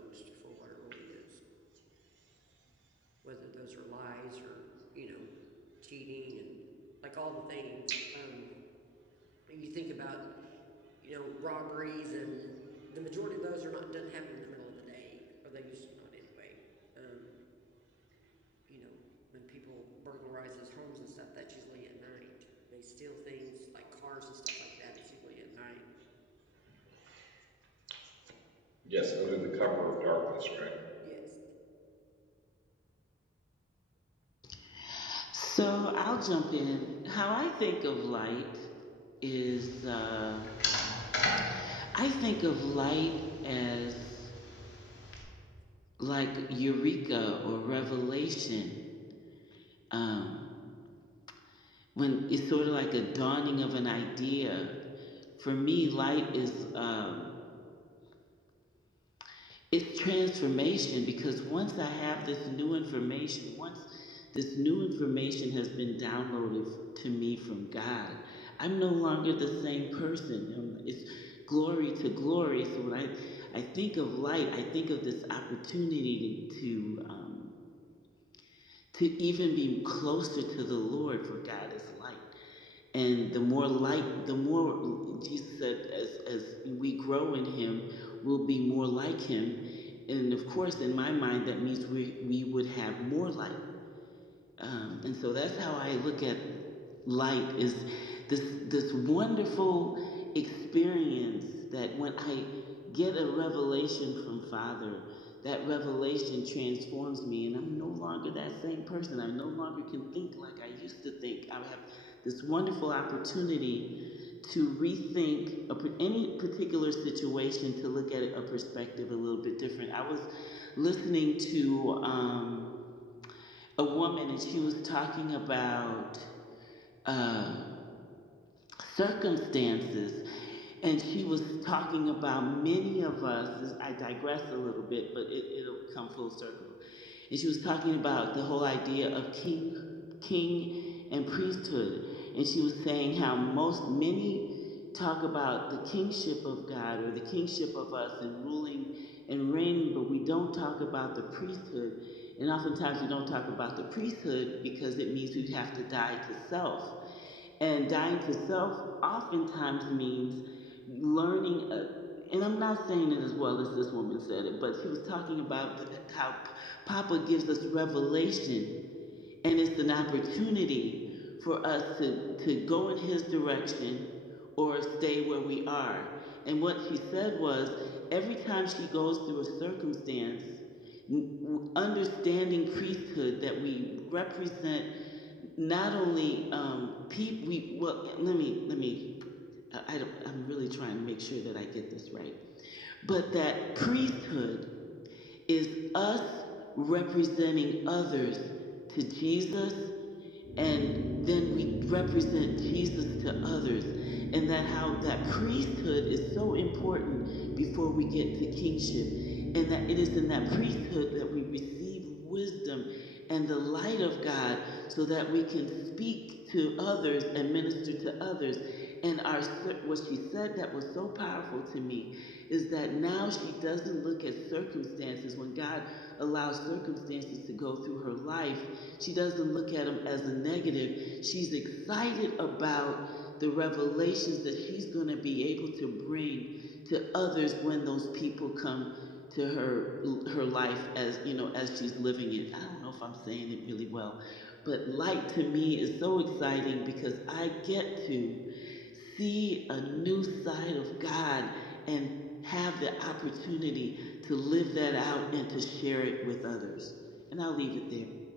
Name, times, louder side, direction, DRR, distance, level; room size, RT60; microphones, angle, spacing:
voice 1, 0.0-1.4 3.2-4.7 4.9-5.3 5.8-6.6 7.0-7.9 8.1-8.5 9.5-10.6 11.0-12.5 12.9-16.6 17.0-17.3 18.7-19.0 19.3-22.3 22.7-25.8 31.0-31.2, right 2 dB, 45° right, 5 dB, 0.5 m, -46 dB
voice 2, 28.8-30.7, right 1 dB, 80° right, 3 dB, 0.8 m, -33 dB
voice 3, 34.5-38.7 39.2-40.6 41.4-43.2 43.4-44.3 46.0-48.8 49.9-50.4 52.0-54.7 55.0-57.4 59.2-77.5 78.6-93.5 94.6-96.4 97.1-102.6 102.9-122.7 123.3-126.3 126.6-127.7 128.8-139.8 140.2-144.7 144.9-161.9 162.3-168.7 169.4-174.1 174.6-180.4 180.9-185.3 185.6-189.0 189.7-192.3 192.6-194.6 195.1-196.5 196.7-198.5 198.9-199.9 200.3-216.2 216.5-252.1 252.4-256.9 257.3-258.1, left 2 dB, 25° left, 6 dB, 0.3 m, -33 dB
sound 1, 39.5-45.2, left 2 dB, 70° left, 0.9 m, -38 dB
sound 2, 200.4-210.8, equal, 45° left, 0.7 m, -36 dB
6.8 x 4.0 x 5.8 m, 2.5 s
head